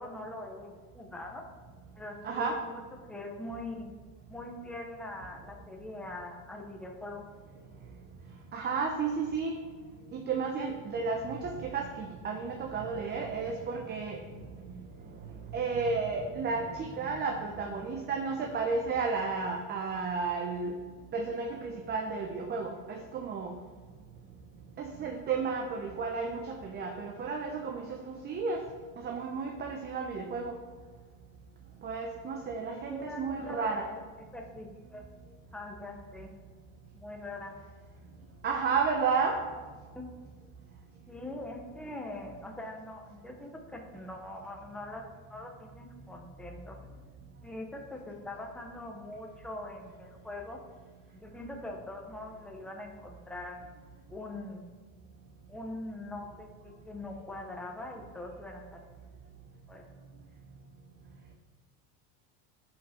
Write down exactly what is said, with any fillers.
no lo he jugado, pero sí siento que es muy, muy fiel la, la serie a, al videojuego. Ajá, sí, sí, sí. Y que más bien de las muchas quejas que a mí me ha tocado leer es porque eh, la chica, la protagonista, no se parece a la, al personaje principal del videojuego. Es como... Ese es el tema por el cual hay mucha pelea, pero fuera de eso, como dices tú, sí, es o sea, muy, muy parecido al videojuego. Pues, no sé, la gente es muy rara. Esa crítica, ah, ya sé, muy rara. Ajá, ¿verdad? Sí, es que, o sea, no, yo siento que no, no, lo, no lo tienen contento. Si dices que se está basando mucho en el juego, yo pienso que de todos modos le iban a encontrar un, un no sé qué que no cuadraba y todos iban a estar por eso.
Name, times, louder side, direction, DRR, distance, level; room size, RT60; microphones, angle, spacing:
voice 1, 0.0-1.4 1.9-2.6 3.1-3.9 4.3-7.2 32.5-33.9 34.3-35.0 35.5-36.3 36.9-37.5 39.9-40.1 41.1-45.0 45.3-46.8 47.4-50.6 51.1-53.6 54.1-54.7 55.5-58.8 59.7-59.8, left 2 dB, ahead, 1 dB, 1.1 m, -42 dB
voice 2, 2.2-2.6 8.5-9.6 10.1-14.2 14.6-14.8 15.1-20.7 21.1-23.5 24.8-28.6 29.0-30.6 31.8-33.9 38.4-39.4, right 4 dB, 25° right, 2 dB, 0.8 m, -32 dB
13.0 x 5.8 x 4.4 m, 1.5 s
supercardioid pair, 140°, 43 cm